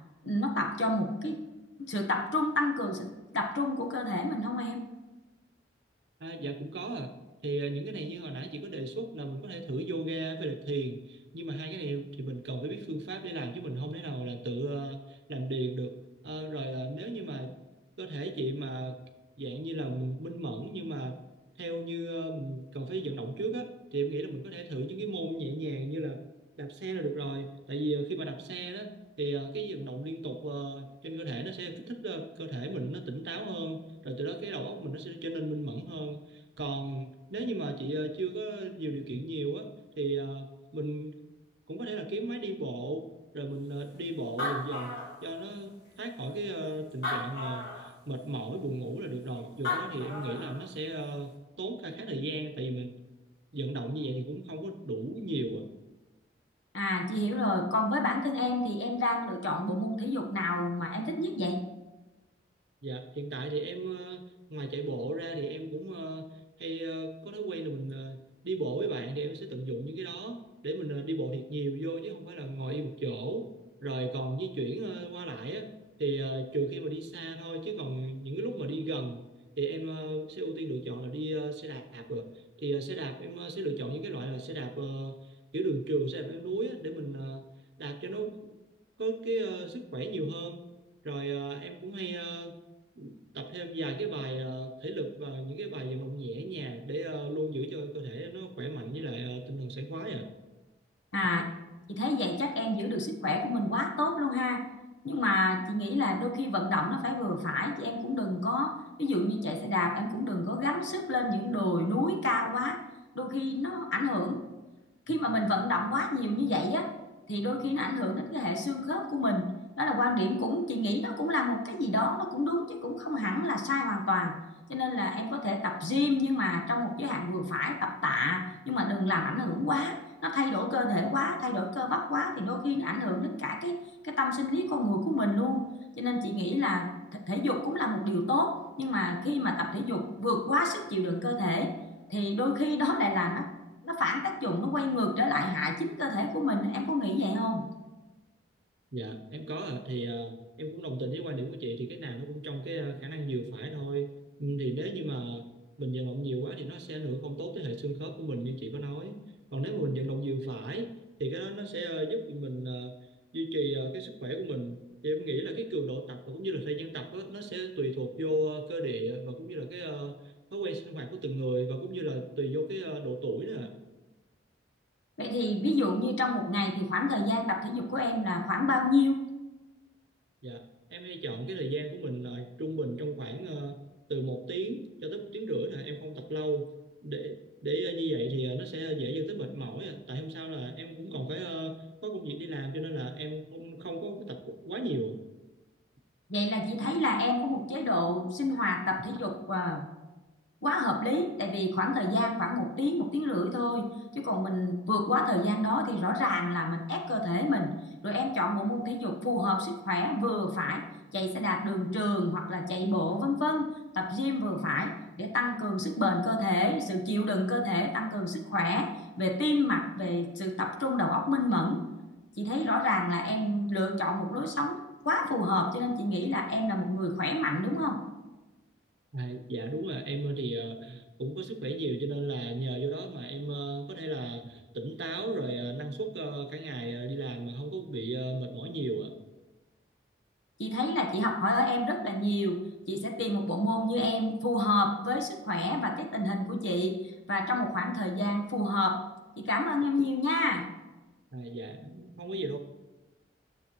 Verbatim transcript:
nó tập cho một cái sự tập trung, tăng cường sự tập trung của cơ thể mình không em? À, dạ cũng có à. Thì những cái này như hồi nãy chị có đề xuất là mình có thể thử yoga với lại thiền, nhưng mà hai cái này thì mình cần phải biết phương pháp để làm, chứ mình không thể nào là tự uh, làm liền được. Uh, rồi uh, nếu như mà cơ thể chị mà dạng như là minh mẫn nhưng mà theo như uh, cần phải vận động trước á, thì em nghĩ là mình có thể thử những cái môn nhẹ nhàng như là đạp xe là được rồi. Tại vì uh, khi mà đạp xe đó thì uh, cái vận động liên tục uh, trên cơ thể nó sẽ kích thích uh, cơ thể mình nó tỉnh táo hơn, rồi từ đó cái đầu óc mình nó sẽ trở nên minh mẫn hơn. Còn nếu như mà chị uh, chưa có nhiều điều kiện nhiều á, thì uh, mình cũng có thể là kiếm máy đi bộ, rồi mình uh, đi bộ dần dần cho nó thoát khỏi cái uh, tình trạng uh, mệt mỏi, buồn ngủ là được rồi. Dù đó thì em nghĩ là nó sẽ uh, tốn khá khá thời gian, tại vì mình vận động như vậy thì cũng không có đủ nhiều à. À, chị hiểu rồi. Còn với bản thân em thì em đang lựa chọn bộ môn thể dục nào mà em thích nhất vậy? Dạ, hiện tại thì em ngoài chạy bộ ra thì em cũng hay có thói quen là mình đi bộ với bạn, thì em sẽ tận dụng những cái đó để mình đi bộ thiệt nhiều vô, chứ không phải là ngồi im một chỗ. Rồi còn di chuyển qua lại á, thì trừ khi mà đi xa thôi, chứ còn những cái lúc mà đi gần thì em sẽ ưu tiên lựa chọn là đi xe đạp rồi. Thì xe đạp em sẽ lựa chọn những cái loại là xe đạp kiểu đường trường, xe đạp leo núi á, để mình đạp cho nó có cái sức khỏe nhiều hơn. Rồi em cũng hay tập thêm vài cái bài thể lực và những cái bài vận động nhẹ nhàng để luôn giữ cho cơ thể nó khỏe mạnh với lại tinh thần sảng khoái à. À, chị thấy vậy chắc em giữ được sức khỏe của mình quá tốt luôn ha. Nhưng mà chị nghĩ là đôi khi vận động nó phải vừa phải, chứ em cũng đừng có, ví dụ như chạy xe đạp em cũng đừng có gắng sức lên những đồi núi cao quá, đôi khi nó ảnh hưởng. Khi mà mình vận động quá nhiều như vậy á, thì đôi khi nó ảnh hưởng đến cái hệ xương khớp của mình. Đó là quan điểm cũng, chị nghĩ nó cũng là một cái gì đó, nó cũng đúng chứ cũng không hẳn là sai hoàn toàn. Cho nên là em có thể tập gym nhưng mà trong một giới hạn vừa phải, tập tạ nhưng mà đừng làm ảnh hưởng quá, nó thay đổi cơ thể quá, thay đổi cơ bắp quá thì đôi khi nó ảnh hưởng đến cả cái cái tâm sinh lý con người của mình luôn. Cho nên chị nghĩ là thể dục cũng là một điều tốt, nhưng mà khi mà tập thể dục vượt quá sức chịu đựng cơ thể thì đôi khi đó lại là nó, nó phản tác dụng, nó quay ngược trở lại hại chính cơ thể của mình. Em có nghĩ vậy không? Dạ em có à. Thì uh, em cũng đồng tình với quan điểm của chị, thì cái nào nó cũng trong cái uh, khả năng vừa phải thôi. Ừ, thì nếu như mà mình vận động nhiều quá thì nó sẽ ảnh hưởng không tốt tới hệ xương khớp của mình như chị có nói. Còn nếu mà mình vận động vừa phải thì cái đó nó sẽ uh, giúp mình uh, duy trì uh, cái sức khỏe của mình. Thì em nghĩ là cái cường độ tập cũng như là thời gian tập đó, nó sẽ tùy thuộc vô uh, cơ địa và cũng như là cái uh, thói quen sinh hoạt của từng người, và cũng như là tùy vô cái uh, độ tuổi nữa. Vậy thì ví dụ như trong một ngày thì khoảng thời gian tập thể dục của em là khoảng bao nhiêu? Dạ, em hay chọn cái thời gian của mình là trung bình trong khoảng uh, từ một tiếng cho tới một tiếng rưỡi, là em không tập lâu. Để để như vậy thì nó sẽ dễ dẫn tới mệt mỏi. Tại hôm sau là em cũng còn phải uh, có công việc đi làm, cho nên là em cũng không có tập quá nhiều. Vậy là chị thấy là em có một chế độ sinh hoạt tập thể dục uh, quá hợp lý, tại vì khoảng thời gian khoảng một tiếng, một tiếng rưỡi thôi, chứ còn mình vượt quá thời gian đó thì rõ ràng là mình ép cơ thể mình. Rồi em chọn một môn thể dục phù hợp sức khỏe vừa phải, chạy xe đạp đường trường hoặc là chạy bộ vân vân, tập gym vừa phải để tăng cường sức bền cơ thể, sự chịu đựng cơ thể, tăng cường sức khỏe về tim mạch, về sự tập trung đầu óc minh mẫn. Chị thấy rõ ràng là em lựa chọn một lối sống quá phù hợp, cho nên chị nghĩ là em là một người khỏe mạnh đúng không? À, dạ đúng rồi, em thì uh, cũng có sức khỏe nhiều, cho nên là nhờ vô đó mà em uh, có thể là tỉnh táo, rồi uh, năng suất uh, cả ngày uh, đi làm mà không có bị uh, mệt mỏi nhiều ạ. Chị thấy là chị học hỏi ở em rất là nhiều. Chị sẽ tìm một bộ môn như em phù hợp với sức khỏe và cái tình hình của chị, và trong một khoảng thời gian phù hợp. Chị cảm ơn em nhiều nha. À, dạ, không có gì đâu.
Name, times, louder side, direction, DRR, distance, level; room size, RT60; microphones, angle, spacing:
voice 1, 0.2-1.4 1.9-3.1 3.3-4.8 56.7-61.6 101.1-101.4 101.9-104.6 105.0-112.8 113.1-114.4 115.1-116.9 117.3-119.5 119.8-124.3 124.7-133.8 134.0-135.6 136.0-141.7 142.1-143.5 143.8-147.6 175.2-179.2 196.3-199.8 200.6-203.9 204.1-207.7 208.0-210.9 211.1-213.7 213.9-221.8 222.4-224.8 225.0-228.0 240.6-242.6 242.9-246.9 247.3-249.0 249.4-250.7, left 1 dB, 85° left, 4 dB, 1.0 m, -29 dB
voice 2, 6.2-7.1 7.4-15.9 16.2-17.5 18.0-19.0 19.4-21.2 21.6-26.2 26.6-28.9 29.2-39.7 40.0-41.2 41.7-43.0 43.3-53.0 53.5-55.7 62.8-64.2 64.5-66.3 66.6-70.4 70.6-73.5 73.8-75.7 76.0-79.2 79.6-82.3 82.6-85.2 85.5-87.5 87.8-88.5 89.0-90.6 91.0-92.6 93.0-100.3 148.9-154.1 154.4-155.5 155.8-159.2 159.5-160.9 161.2-162.9 163.3-164.8 165.0-170.2 170.5-173.7 180.4-180.6 180.9-183.8 184.1-186.7 187.0-187.4 187.6-195.2 229.1-239.1 251.3-252.6, right 2 dB, 70° right, 6 dB, 0.8 m, -35 dB
Animal, 43.9-44.0 44.2-45.6 46.3-46.4 46.9-47.9 49.4-49.5 49.6-50.6, left 3 dB, 60° left, 2.1 m, -34 dB
9.7 x 6.9 x 3.0 m, 1.1 s
head